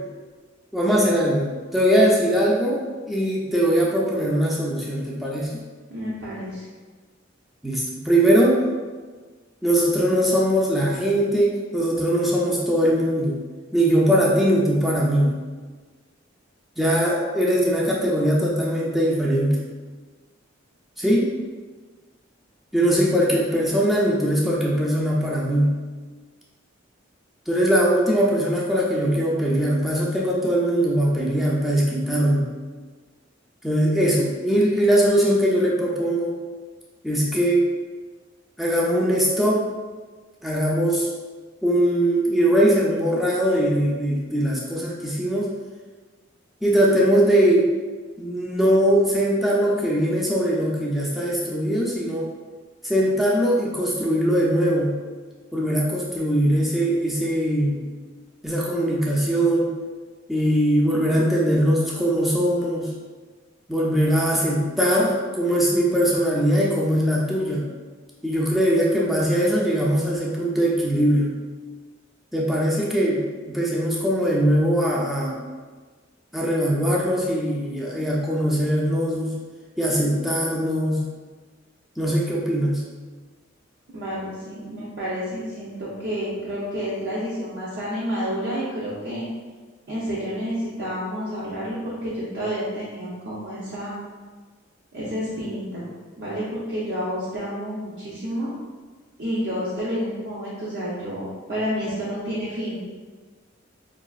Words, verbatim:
Vamos a hacer algo. Te voy a decir algo y te voy a proponer una solución, ¿te parece? Me parece. Listo. Primero, nosotros no somos la gente, nosotros no somos todo el mundo. Ni yo para ti, ni tú para mí. Ya eres de una categoría totalmente diferente. ¿Sí? Yo no soy cualquier persona, ni tú eres cualquier persona para mí. Tú eres la última persona con la que yo quiero pelear. Para eso tengo a todo el mundo para pelear, para desquitarme. Entonces, eso. Y, y la solución que yo le propongo es que hagamos un stop, hagamos un eraser, un borrado de, de, de las cosas que hicimos y tratemos de no sentar lo que viene sobre lo que ya está destruido, sino sentarlo y construirlo de nuevo. Volver a construir ese, ese, esa comunicación y volver a entendernos cómo somos, volver a aceptar cómo es mi personalidad y cómo es la tuya. Y yo creería que en base a eso llegamos a ese punto de equilibrio. ¿Te parece que empecemos como de nuevo a, a, a reevaluarnos y, y, a, y a conocernos y a aceptarnos? No sé qué opinas. Vale, sí, me parece, siento que creo que es la decisión más sana y madura y creo que en serio necesitábamos hablarlo porque yo todavía tenía como esa, esa espinita, ¿vale? Porque yo a vos te amo muchísimo y yo a vos te lo dije en un momento, o sea, yo, para mí esto no tiene fin.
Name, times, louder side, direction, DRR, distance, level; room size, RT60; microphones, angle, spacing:
voice 1, 0.7-5.6 7.6-8.6 9.6-13.4 13.7-15.4 16.8-19.6 21.0-21.3 22.7-25.7 27.5-32.5 33.6-36.4 37.0-37.6 38.6-39.6 40.4-41.1 41.6-45.5 46.6-47.7 48.2-52.3 52.8-55.0 55.5-57.9 58.4-59.7 60.3-62.9 63.7-67.7 68.2-71.4 72.3-75.4 76.3-79.4 79.8-81.0 82.0-82.8, equal, ahead, -5 dB, 0.4 m, -21 dB
voice 2, 5.9-6.7 83.9-89.3 89.9-94.0 94.9-95.9 96.2-98.5 99.2-102.8, equal, 60° right, -9 dB, 0.7 m, -29 dB
4.7 x 2.3 x 2.3 m, 1.4 s
head